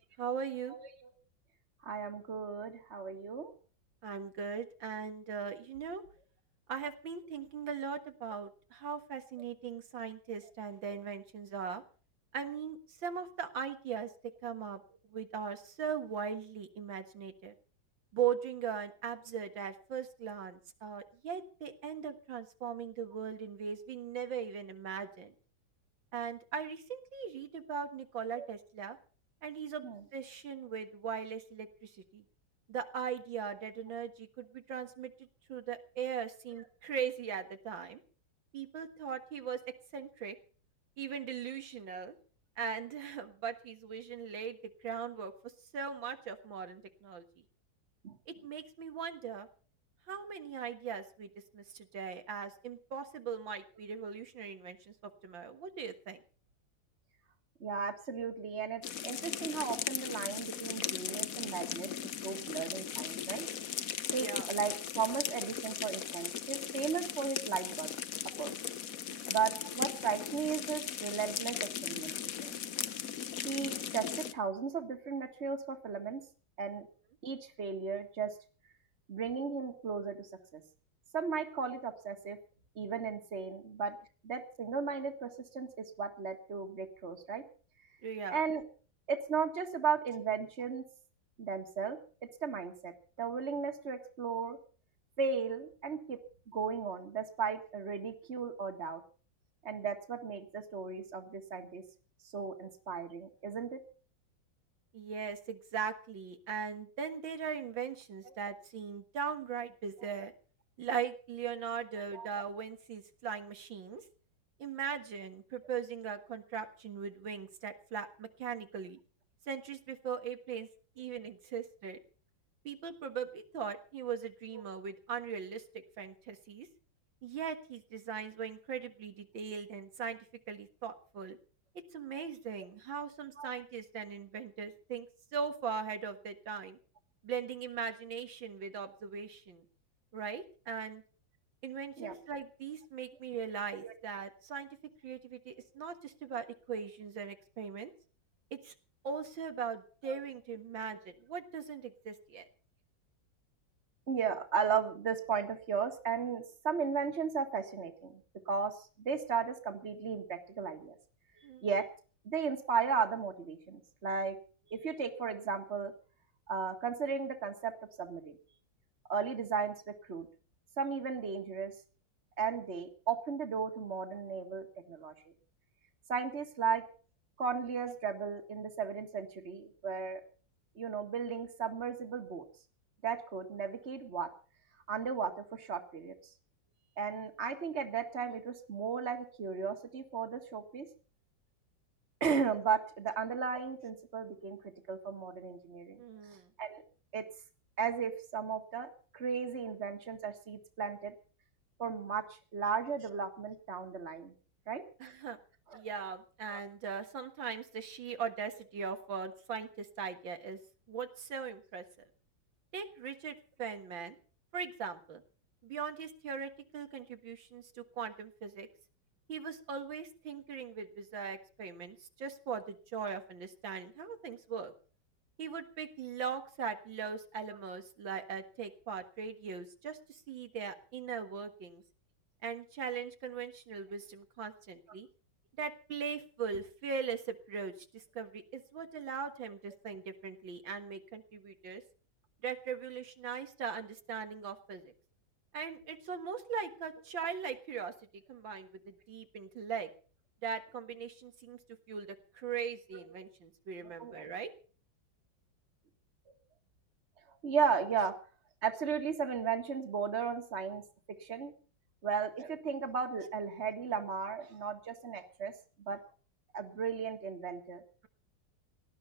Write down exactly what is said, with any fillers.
How are you? I am good. How are you? I'm good. And uh, you know, I have been thinking a lot about how fascinating scientists and their inventions are. I mean, some of the ideas they come up with are so wildly imaginative, bordering on absurd at first glance, uh, yet they end up transforming the world in ways we never even imagined. And I recently read about Nikola Tesla and his Hmm. obsession with wireless electricity. The idea that energy could be transmitted through the air seemed crazy at the time. People thought he was eccentric, even delusional, and but his vision laid the groundwork for so much of modern technology. It makes me wonder how many ideas we dismiss today as impossible might be revolutionary inventions of tomorrow. What do you think? Yeah, absolutely. And it's interesting how often the line between genius and madness is so blurred in science, right? Take Yeah. like Thomas Edison, for instance. He's famous for his light bulb, of course. But what strikes me is his relentless experimentation. He tested thousands of different materials for filaments, and each failure just bringing him closer to success. Some might call it obsessive, even insane, but that single minded persistence is what led to breakthroughs, right? Yeah, And it's not just about inventions themselves, it's the mindset, the willingness to explore, fail, and keep going on despite ridicule or doubt. And that's what makes the stories of these scientists so inspiring, isn't it? yes, exactly. And then there are inventions that seem downright bizarre, like Leonardo da Vinci's flying machines. Imagine proposing a contraption with wings that flap mechanically, centuries before airplanes even existed. People probably thought he was a dreamer with unrealistic fantasies, yet his designs were incredibly detailed and scientifically thoughtful. It's amazing how some scientists and inventors think so far ahead of their time, blending imagination with observation, right? And Yeah. inventions like these make me realize that scientific creativity is not just about equations and experiments, it's also about daring to imagine what doesn't exist yet. Yeah, I love this point of yours. And some inventions are fascinating because they start as completely impractical ideas. Hmm. Yet, they inspire other motivations. Like, if you take, for example, uh, considering the concept of submarine, early designs were crude, some even dangerous, and they opened the door to modern naval technology. Scientists like Cornelius Drebbel in the seventeenth century were, you know, building submersible boats that could navigate what underwater for short periods. And I think at that time it was more like a curiosity for the showpiece, but the underlying principle became critical for modern engineering. Hmm. And it's as if some of the crazy inventions are seeds planted for much larger development down the line, right? Yeah, and uh, sometimes the sheer audacity of a scientist idea is what's so impressive. Take Richard Feynman, for example. Beyond his theoretical contributions to quantum physics, he was always tinkering with bizarre experiments just for the joy of understanding how things work. He would pick locks at Los Alamos like uh, take part radios just to see their inner workings and challenge conventional wisdom constantly. That playful, fearless approach discovery is what allowed him to think differently and make contributors that revolutionized our understanding of physics. And it's almost like a childlike curiosity combined with a deep intellect. That combination seems to fuel the crazy inventions we remember, right? Yeah, yeah, absolutely. Some inventions border on science fiction. Well, if you think about L- Hedy Lamar, not just an actress, but a brilliant inventor.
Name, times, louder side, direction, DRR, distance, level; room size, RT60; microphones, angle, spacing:
voice 1, 0.2-0.8 4.0-6.0 6.7-11.8 12.3-14.1 14.4-14.8 15.1-17.5 18.1-25.3 26.1-29.0 29.4-29.9 30.1-32.2 32.7-35.1 35.5-38.0 38.5-39.6 39.9-40.4 41.0-42.1 42.6-47.2 48.3-49.5 50.1-56.2 64.2-64.5 69.1-69.4 76.8-76.9 88.0-88.4 104.9-110.3 110.8-114.0 114.6-119.0 119.5-120.7 121.0-122.0 122.6-126.7 127.2-130.2 130.5-131.4 131.9-135.1 135.3-136.8 137.2-139.6 140.1-141.0 141.6-144.7 145.0-147.9 148.5-148.7 149.0-152.5 161.4-161.7 196.0-196.5 205.0-205.4 205.7-210.6 210.9-211.8 212.7-214.2 214.5-215.2 215.6-218.7 219.3-224.7 225.4-231.8 232.4-235.1 235.6-241.8 242.4-244.9 245.5-247.9 248.3-249.9 250.4-251.6 251.9-252.1 252.3-254.5 258.0-258.1, right 6 dB, 85° right, 7 dB, 2.3 m, -40 dB
voice 2, 0.7-1.1 1.8-3.5 28.4-28.5 29.8-30.0 48.0-48.2 57.6-61.9 62.2-63.5 64.1-67.9 68.4-68.5 69.3-72.5 73.4-76.2 76.6-76.8 77.2-78.3 79.1-80.6 81.1-82.4 82.8-84.0 84.2-87.4 88.3-88.6 89.1-90.8 91.4-92.0 92.4-92.9 93.2-94.6 95.2-96.2 96.5-99.0 99.6-101.8 102.3-103.8 108.3-108.4 112.1-112.3 124.5-124.6 133.4-133.5 142.0-142.1 143.8-143.9 150.1-150.2 154.1-161.0 161.6-161.8 162.3-164.4 164.7-165.9 166.5-167.7 168.0-168.4 169.1-169.7 170.0-170.3 170.8-171.7 172.4-175.1 176.1-176.8 177.4-180.2 180.8-182.4 183.0-184.3 184.9-186.1 187.0-190.9 192.2-196.0 196.6-196.8 197.1-197.2 197.8-201.1 201.8-204.3 204.7-204.8 205.7-205.8 206.5-206.6 253.8-254.3 256.3-256.4 257.4-258.1 258.6-260.8 261.2-261.5 262.0-265.5 265.9-266.0 266.5-267.8, right 6 dB, 35° right, 7 dB, 1.9 m, -35 dB
sound 1, 58.8-74.3, left 9 dB, 55° left, 1.2 m, -38 dB
18.0 x 12.0 x 5.6 m, 0.40 s
omnidirectional pair, 2.0 m